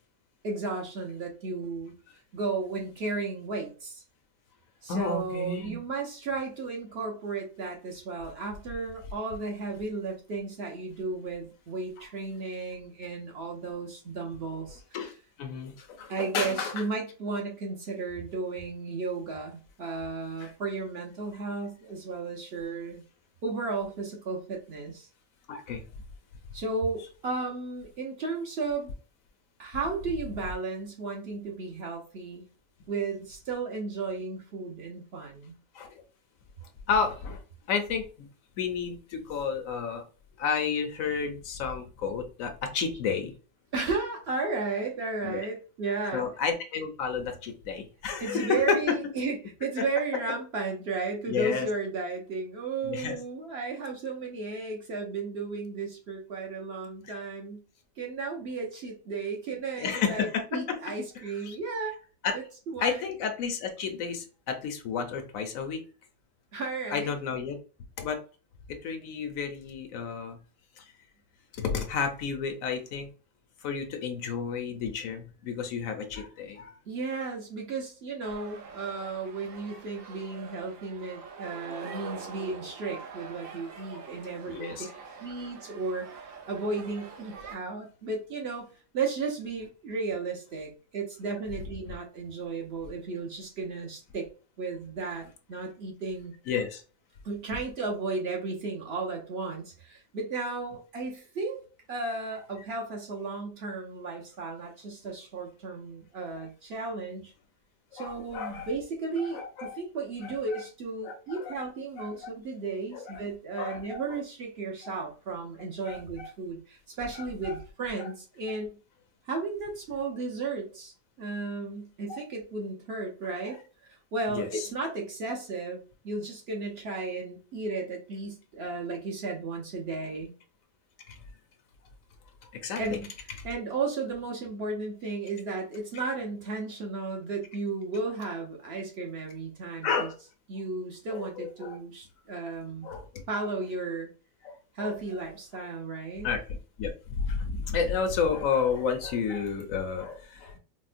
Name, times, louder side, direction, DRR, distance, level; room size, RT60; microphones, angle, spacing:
voice 1, 0.4-1.9 2.3-4.0 4.8-14.8 16.1-23.0 23.4-25.1 26.5-28.9 29.6-32.4 32.9-35.6 43.7-46.3 48.2-57.6 58.0-62.0 62.7-63.0 66.5-67.1 76.9-84.7 85.2-88.7 88.9-94.3 94.6-96.3 97.2-101.6 101.9-107.3 107.9-118.7 119.3-123.6 124.1-130.3 132.8-133.1 133.4-140.1 140.5-142.9 143.3-144.1 144.8-146.3, right 3 dB, 55° right, 0 dB, 0.9 m, -34 dB
voice 2, 4.9-5.8 14.9-15.1 15.4-16.8 20.4-20.5 25.5-25.8 35.7-35.9 36.9-37.4 37.7-38.3 38.6-40.0 40.4-43.3 45.2-45.5 46.1-48.9 49.8-49.9 51.3-51.7 52.8-53.2 57.0-57.1 59.8-60.8 61.5-61.6 62.2-62.4 62.8-65.8 66.9-67.6 68.0-68.2 68.7-70.4 70.8-70.9 71.6-73.1 73.6-76.7 84.5-84.9 96.5-96.8 108.0-108.7 109.2-109.8 110.2-110.6 111.0-111.5 112.0-112.3 112.9-113.0 113.6-114.2 115.9-116.3 117.2-117.5 118.0-118.1 122.1-122.2 124.3-124.7 131.1-131.2 132.4-133.0 139.8-140.1 141.1-141.8 142.8-143.2 144.8-144.9 146.2-150.6, left 6 dB, 80° left, 6 dB, 1.0 m, -31 dB
sound 1, 78.2-87.5, right 5 dB, 80° right, 1.1 m, -45 dB
4.2 x 2.1 x 2.5 m, 0.36 s
omnidirectional pair, 1.4 m